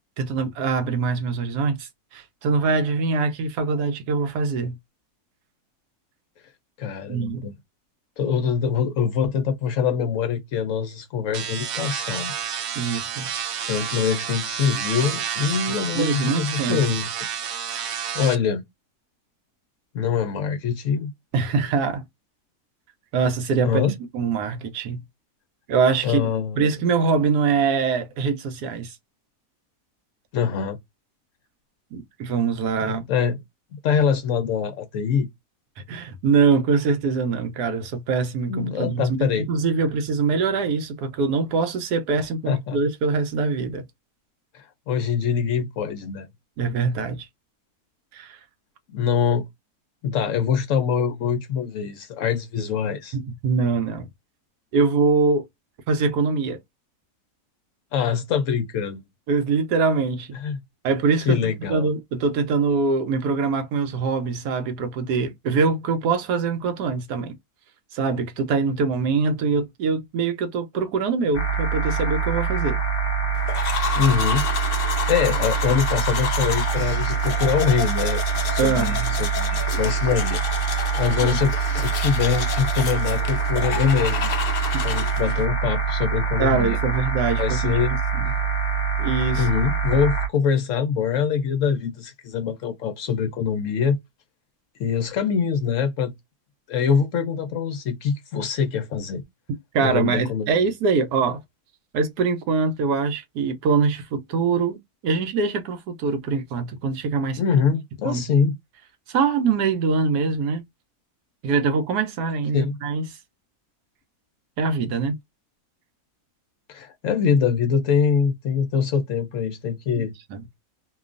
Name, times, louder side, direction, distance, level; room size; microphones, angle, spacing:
voice 1, 0.2-4.8 7.1-7.5 12.8-13.3 15.9-17.0 21.3-22.0 23.1-25.0 25.7-26.3 26.6-29.0 31.9-33.0 35.9-43.9 46.6-47.3 48.1-48.4 53.1-54.1 54.7-55.5 55.9-56.6 59.3-60.3 60.8-61.4 61.7-67.4 67.9-72.8 78.6-79.1 81.3-81.4 84.7-84.8 86.4-87.8 88.1-88.3 89.0-89.5 99.7-101.4 101.9-104.8 105.0-107.4 108.0-108.2 109.1-110.6 111.4-113.1 114.6-115.2 119.9-120.4, right 5 dB, 90° right, 1.2 m, -23 dB
voice 2, 6.8-7.5 8.2-12.3 13.7-17.1 18.1-18.6 19.9-21.1 23.6-24.0 26.0-26.7 30.3-30.8 32.8-33.4 33.7-35.3 38.5-39.5 42.5-42.8 44.5-46.3 48.9-49.5 50.0-53.2 57.9-59.0 60.3-60.6 61.3-61.9 73.9-74.5 75.1-80.4 80.9-84.3 84.8-86.8 87.4-87.9 88.2-88.5 89.3-94.0 94.8-96.1 96.7-99.2 99.8-100.7 107.4-108.5 112.5-112.8 116.7-120.1, left 7 dB, 70° left, 0.8 m, -24 dB
sound 1, 11.3-18.4, right 8 dB, 70° right, 1.0 m, -30 dB
sound 2, 71.3-90.3, right 5 dB, 35° left, 0.8 m, -24 dB
Brossage de dents, 73.5-85.4, left 6 dB, 85° left, 0.5 m, -31 dB
2.9 x 2.3 x 2.4 m
omnidirectional pair, 1.7 m